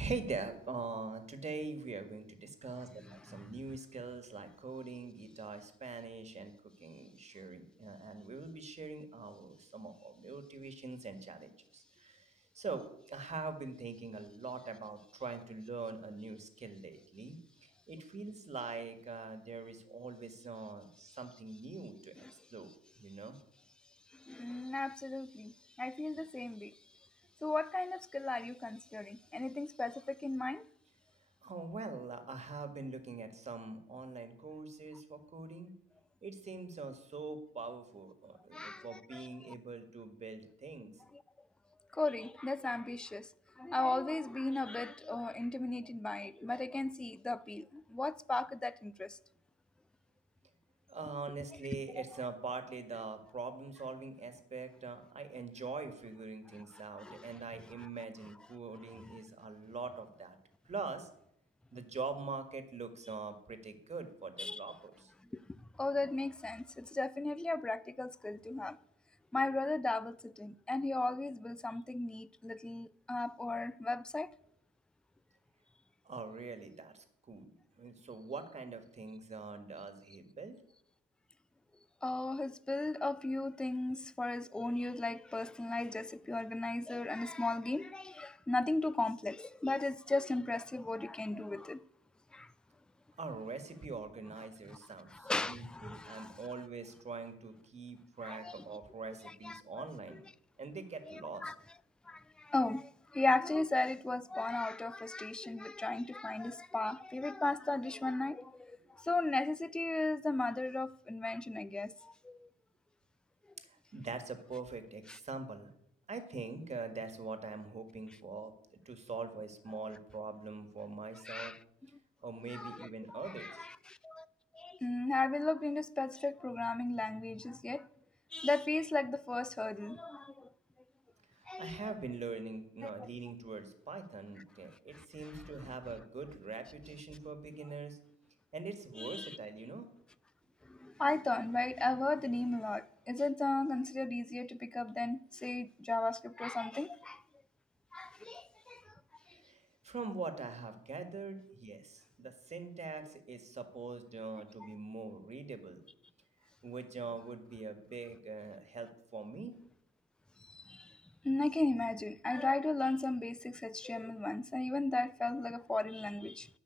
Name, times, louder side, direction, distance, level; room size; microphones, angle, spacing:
voice 1, 0.0-17.4 17.9-22.1 22.5-22.7 23.0-23.4 31.4-35.7 36.2-40.9 50.9-60.4 60.6-61.1 61.7-65.1 76.0-77.5 77.8-80.6 93.2-100.2 100.6-101.5 108.8-108.9 113.7-115.7 116.1-121.5 122.2-123.7 131.4-138.0 138.5-139.9 149.3-155.8 156.6-159.5, right 4 dB, 35° right, 1.6 m, -44 dB
voice 2, 3.0-3.5 22.2-22.3 24.3-25.5 25.8-26.7 27.4-30.7 38.5-39.3 41.1-41.2 41.9-43.3 43.6-49.2 56.9-57.3 57.8-57.9 58.9-59.0 64.4-64.6 65.3-65.4 65.8-68.8 69.3-74.3 82.0-91.8 92.3-92.5 94.7-94.8 95.1-96.5 98.2-98.7 99.2-100.2 101.1-101.6 102.1-112.5 115.1-115.2 121.2-121.6 122.5-124.3 124.5-127.9 128.3-130.5 131.5-131.9 132.8-133.1 134.9-135.0 135.3-135.7 139.0-139.4 140.7-147.2 147.9-148.8 160.5-160.9 161.2-166.5, left 2 dB, 5° left, 0.3 m, -36 dB
10.5 x 5.9 x 8.1 m
cardioid pair, 90°, 20 cm